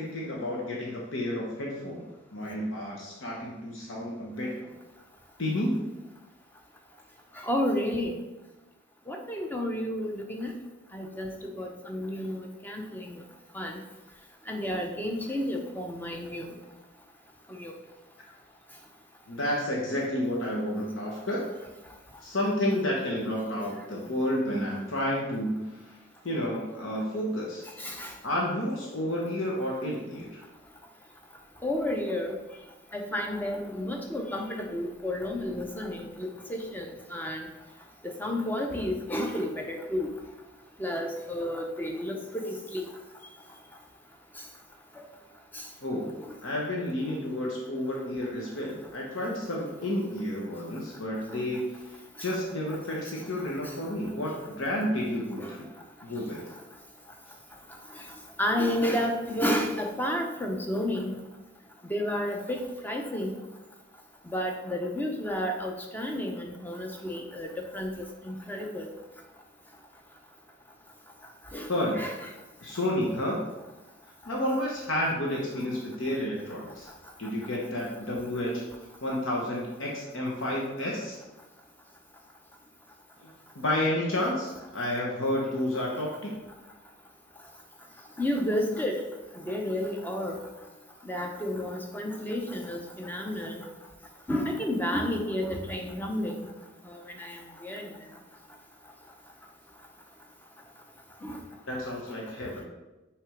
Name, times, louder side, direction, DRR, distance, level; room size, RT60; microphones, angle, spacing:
voice 1, 0.0-2.1 2.3-4.6 5.4-5.8 19.3-21.5 22.2-25.7 26.2-27.7 28.2-30.4 45.8-46.1 46.4-55.6 56.0-56.4 71.7-72.0 72.6-73.5 74.2-76.9 77.2-78.5 79.0-81.2 83.2-83.3 83.5-86.1 101.7-102.6, left 1 dB, 70° left, -3 dB, 1.0 m, -30 dB
voice 2, 7.4-8.1 9.1-10.5 10.9-12.4 12.6-13.2 13.5-13.8 14.5-16.4 17.6-17.7 27.8-28.1 31.6-32.3 32.9-36.9 37.1-37.4 38.2-40.1 40.8-42.9 55.4-55.5 58.4-61.2 61.9-63.3 64.3-67.9 68.2-68.9 71.5-71.7 72.0-72.1 88.2-89.0 89.5-90.4 91.1-93.6 94.3-96.5 97.2-97.8 101.2-101.4, left 1 dB, 10° left, 2 dB, 0.6 m, -31 dB
6.0 x 3.4 x 5.0 m, 1.1 s
head